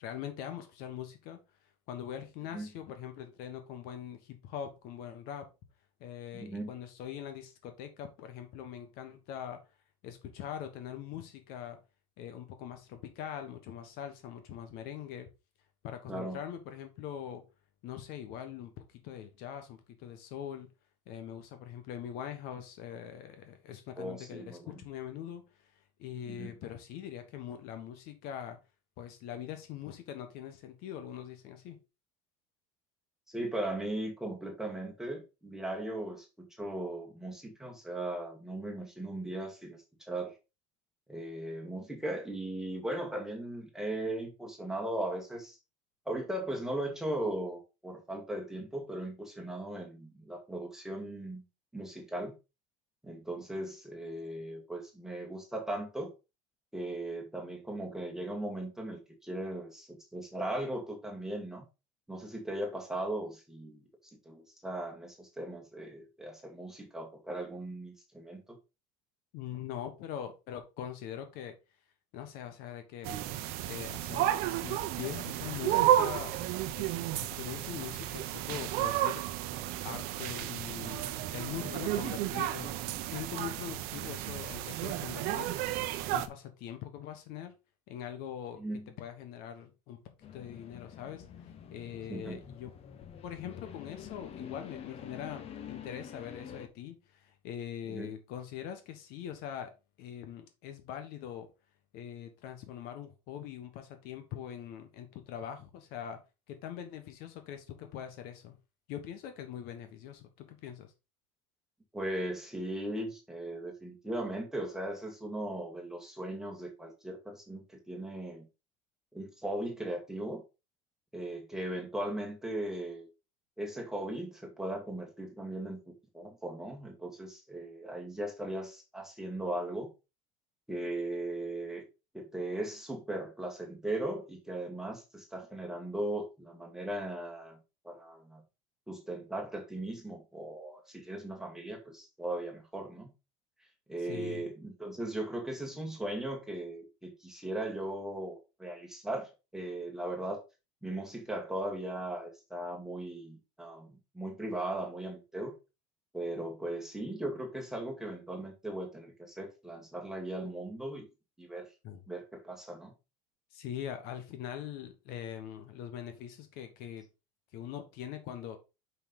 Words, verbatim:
realmente amo escuchar música. Cuando voy al Mm, gimnasio, por ejemplo, entreno con buen hip hop, con buen rap. Eh, y ujú, cuando estoy en la discoteca, por ejemplo, me encanta escuchar o tener música eh, un poco más tropical, mucho más salsa, mucho más merengue. Para claro. concentrarme, por ejemplo, no sé, igual un poquito de jazz, un poquito de soul. Eh, me gusta, por ejemplo, Amy Winehouse. Eh, es una Oh, cantante que sí, la muy bueno. escucho muy a menudo. Y- Ujú. pero sí, diría que mu- la música, pues la vida sin música no tiene sentido, algunos dicen así. Sí, para mí completamente. Diario escucho música, o sea, no me imagino un día sin escuchar eh, música. Y bueno, también he incursionado a veces, ahorita pues no lo he hecho por falta de tiempo, pero he incursionado en la producción musical. Entonces, eh, pues me gusta tanto que también como que llega un momento en el que quieres expresar algo tú también, ¿no? No sé si te haya pasado o si, o si te gustan esos temas de, de hacer música o tocar algún instrumento. No, pero, pero considero que, no sé, o sea, de que eh, hacer música, si es hacer música, producir música es algo, pues sí, arte y, y a mí me gusta compartir. Me siento muy productivo eso, eso de convertir un pasatiempo que puedas tener en algo que te Ujú. pueda generar un poquito de dinero, ¿sabes? Eh, y yo, por ejemplo, con eso igual me, me genera interés saber eso de ti. Ujú. Eh, ¿consideras que sí? O sea, em, es válido eh, transformar un hobby, un pasatiempo en, en tu trabajo. O sea, ¿qué tan beneficioso crees tú que puede hacer eso? Yo pienso que es muy beneficioso. ¿Tú qué piensas? Pues sí, eh, definitivamente, o sea, ese es uno de los sueños de cualquier persona que tiene un hobby creativo, eh, que eventualmente ese hobby se pueda convertir también en tu trabajo, ¿no? Entonces, eh, ahí ya estarías haciendo algo que, que te es súper placentero y que además te está generando la manera para sustentarte a ti mismo, o si tienes una familia, pues todavía mejor, ¿no? Sí, Eh, entonces yo creo que ese es un sueño que, que quisiera yo realizar. Eh, la verdad, mi música todavía está muy, am, muy privada, muy amateur, pero pues sí, yo creo que es algo que eventualmente voy a tener que hacer, lanzarla allí al mundo y, y ver, ver qué pasa, ¿no? sí, a- al final em, los beneficios que, que, que uno obtiene cuando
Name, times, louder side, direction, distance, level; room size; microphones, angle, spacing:
voice 1, 0.0-1.4 1.9-5.5 6.0-9.6 10.0-11.8 12.2-15.3 15.8-17.4 17.8-20.7 21.1-25.7 26.0-28.6 29.0-31.8 69.3-71.5 72.1-73.2 73.7-76.3 76.7-79.2 79.8-85.6 86.1-87.5 87.9-88.6 89.0-90.0 90.3-92.7 93.2-99.7 100.0-101.5 101.9-106.2 106.5-108.6 108.9-110.9 144.1-144.4 161.8-162.0 163.5-167.1 167.5-168.6, left 10 dB, 60° left, 1.4 m, -42 dB
voice 2, 6.3-6.7 16.1-16.4 24.0-24.8 26.3-26.5 33.3-40.3 41.1-45.6 46.1-51.4 51.7-52.4 53.0-56.1 56.7-61.7 62.1-63.8 64.3-68.4 88.6-88.9 92.1-92.4 97.9-98.1 111.9-118.5 119.1-120.4 121.1-123.1 123.6-129.9 130.7-131.8 132.1-137.6 137.8-138.4 138.9-143.1 143.9-150.4 150.8-155.6 156.1-161.1 161.4-161.7 162.1-162.9, right 1 dB, 5° right, 2.2 m, -38 dB
sound 1, 73.0-86.3, right 12 dB, 60° right, 0.8 m, -32 dB
sound 2, 90.2-96.7, left 8 dB, 35° left, 1.1 m, -47 dB
5.6 x 5.1 x 4.0 m
supercardioid pair, 130°, 18 cm